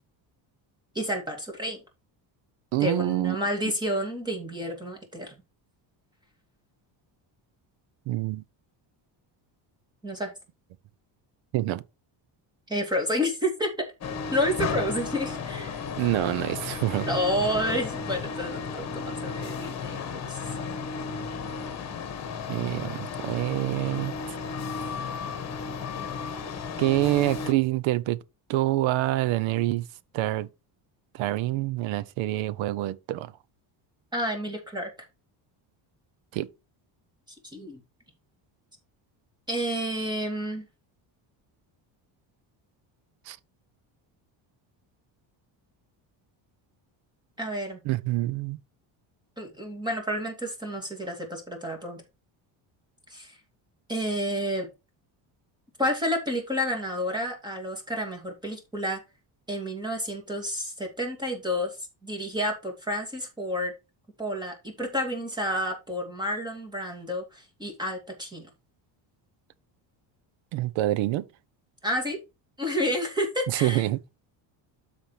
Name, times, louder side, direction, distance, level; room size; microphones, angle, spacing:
voice 1, 0.9-1.8 2.8-5.3 10.0-10.3 12.7-13.7 14.3-15.8 17.1-20.4 34.1-34.9 37.4-37.8 39.5-40.6 47.4-47.8 49.4-52.0 53.1-53.4 53.9-54.7 55.8-59.0 59.5-61.8 62.0-63.7 64.2-68.5 71.8-72.2 72.6-73.8, equal, 10° right, 2.4 m, -30 dB
voice 2, 2.7-3.4 8.1-8.4 11.5-11.8 16.0-17.1 22.5-24.1 26.8-28.2 28.5-29.8 30.1-30.5 31.1-33.3 36.3-36.5 43.3-43.4 47.9-48.6 70.5-71.3 73.5-74.0, right 16 dB, 85° right, 0.8 m, -26 dB
sound 1, 14.0-27.5, left 5 dB, 35° left, 1.6 m, -34 dB
12.5 x 4.5 x 3.2 m
cardioid pair, 170°, 46 cm